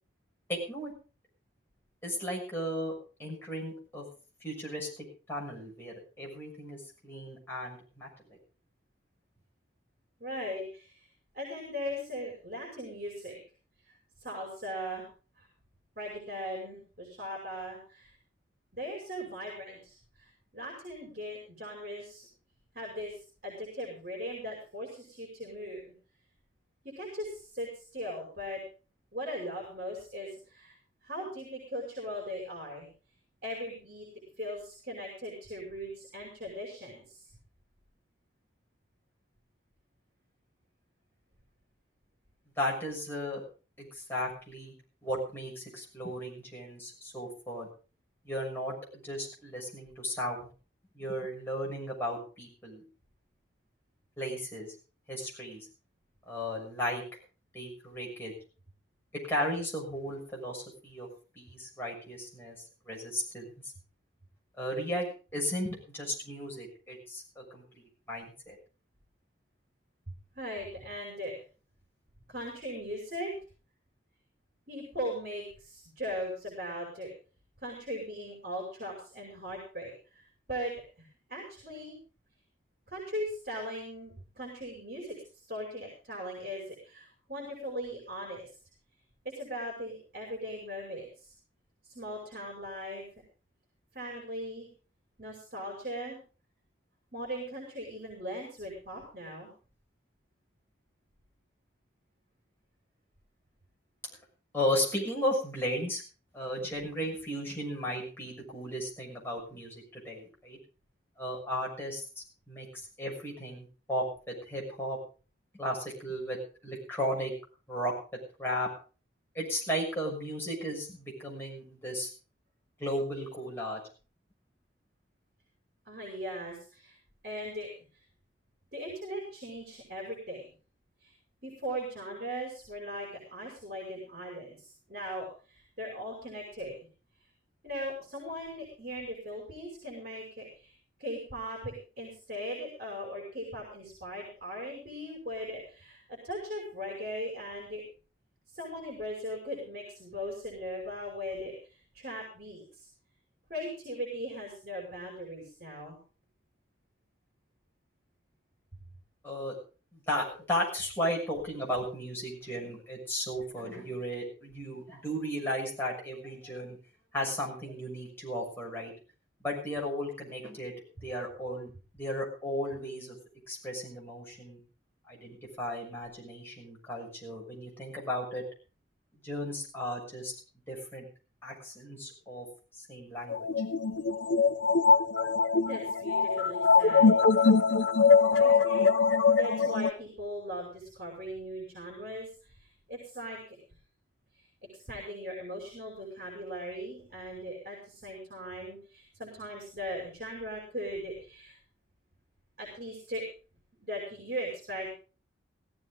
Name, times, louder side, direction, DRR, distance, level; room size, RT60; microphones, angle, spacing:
voice 1, 0.5-0.9 2.0-2.9 3.2-4.0 4.4-8.1 42.6-43.4 43.8-44.7 45.0-47.7 48.2-48.7 49.0-50.4 50.9-52.8 54.2-54.7 55.1-55.7 56.3-57.0 57.5-58.3 59.3-61.1 61.3-62.5 62.8-63.5 64.6-68.6 104.5-106.0 106.3-110.6 111.2-115.0 115.5-117.3 117.7-118.7 119.3-122.1 122.8-123.8 159.2-159.6 159.9-166.8 167.1-168.9 169.4-170.7 171.0-173.2 173.5-174.6 175.1-178.4 179.2-180.3 180.7-181.0 181.4-182.4 182.8-183.4, equal, 10° left, -3 dB, 6.7 m, -35 dB
voice 2, 10.2-11.1 11.3-13.4 13.9-15.1 15.4-15.5 16.0-18.1 18.7-22.3 22.7-23.2 23.4-25.8 26.8-28.6 29.1-30.7 31.0-32.9 33.4-34.1 34.4-37.3 70.4-71.3 72.3-73.3 74.7-77.1 77.6-80.7 81.0-82.0 82.9-85.2 85.5-88.5 89.2-91.3 91.8-93.0 93.9-94.7 95.2-96.2 97.1-99.5 125.9-127.0 127.2-127.7 128.7-130.5 131.0-131.1 131.4-136.8 137.6-140.7 141.0-147.8 148.5-152.9 153.5-156.0 185.7-187.5 188.4-188.9 189.3-193.8 194.3-194.4 194.7-201.6 202.6-203.3 203.8-204.9, equal, 50° right, 0 dB, 5.7 m, -39 dB
sound 1, 183.3-189.9, left 5 dB, 80° left, 0.7 m, -23 dB
17.5 x 15.0 x 3.8 m, 0.37 s
head